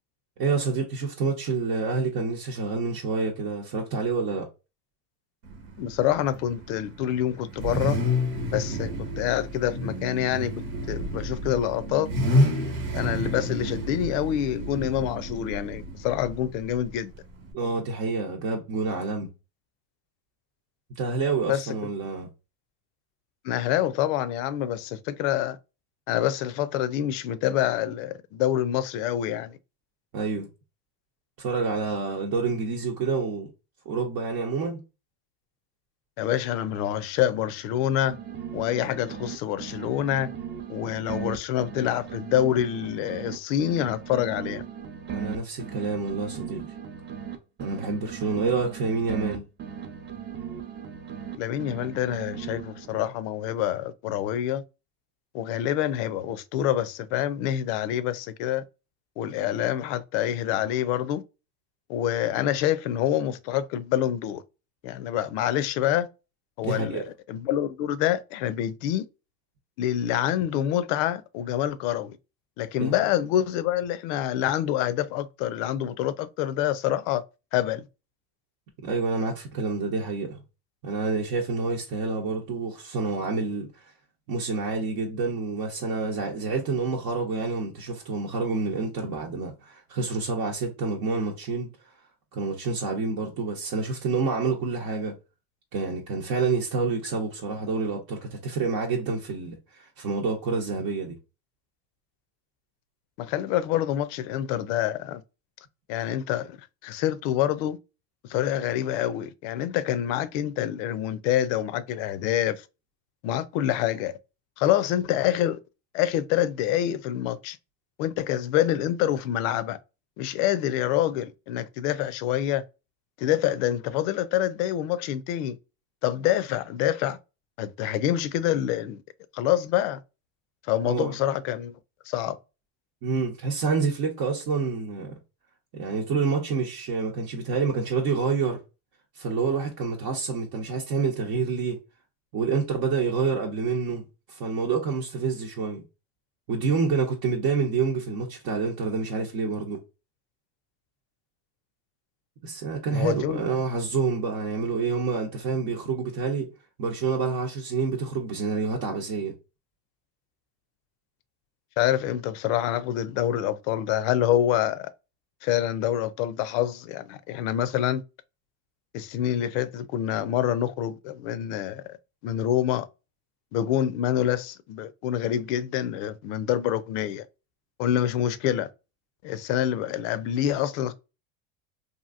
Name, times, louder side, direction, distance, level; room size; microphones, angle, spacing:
voice 1, 0.4-4.5 17.5-19.3 21.0-22.3 30.1-30.5 31.4-33.5 33.9-34.8 45.1-46.7 47.6-49.4 66.6-67.1 72.8-72.9 78.8-80.4 80.8-83.9 84.3-91.7 92.3-95.2 95.7-101.2 130.8-131.1 133.0-135.2 135.7-138.6 139.1-141.8 142.3-145.8 146.5-149.8 152.4-156.5 156.8-159.4, right 4 dB, 60° right, 0.8 m, -28 dB
Car / Idling / Accelerating revving vroom, 5.4-17.5, left 1 dB, 85° right, 1.1 m, -30 dB
voice 2, 5.8-8.0 8.5-12.1 12.9-17.1 21.5-21.7 23.4-25.6 26.1-29.6 36.2-38.2 38.5-40.3 40.7-44.7 51.4-54.6 55.3-58.6 59.2-61.2 61.9-64.4 64.8-66.1 66.6-69.1 69.8-72.1 72.6-77.2 77.5-77.9 103.2-105.2 105.9-106.6 106.8-107.8 108.3-112.6 113.2-114.1 114.6-115.6 115.9-117.6 118.0-119.8 120.2-122.6 123.2-125.6 126.0-127.2 127.6-129.0 129.3-130.0 130.6-131.8 132.1-132.4 152.9-153.4 161.8-164.9 165.4-168.0 168.9-172.0 172.2-172.9 173.5-177.3 177.8-178.7 179.2-180.9, left 11 dB, 70° left, 0.5 m, -26 dB
sound 1, 37.7-39.3 39.6-43.3 43.6-47.3 47.6-51.3 51.6-53.0, right 8 dB, 30° right, 0.5 m, -37 dB
2.8 x 2.6 x 2.4 m
supercardioid pair, 105°, 39 cm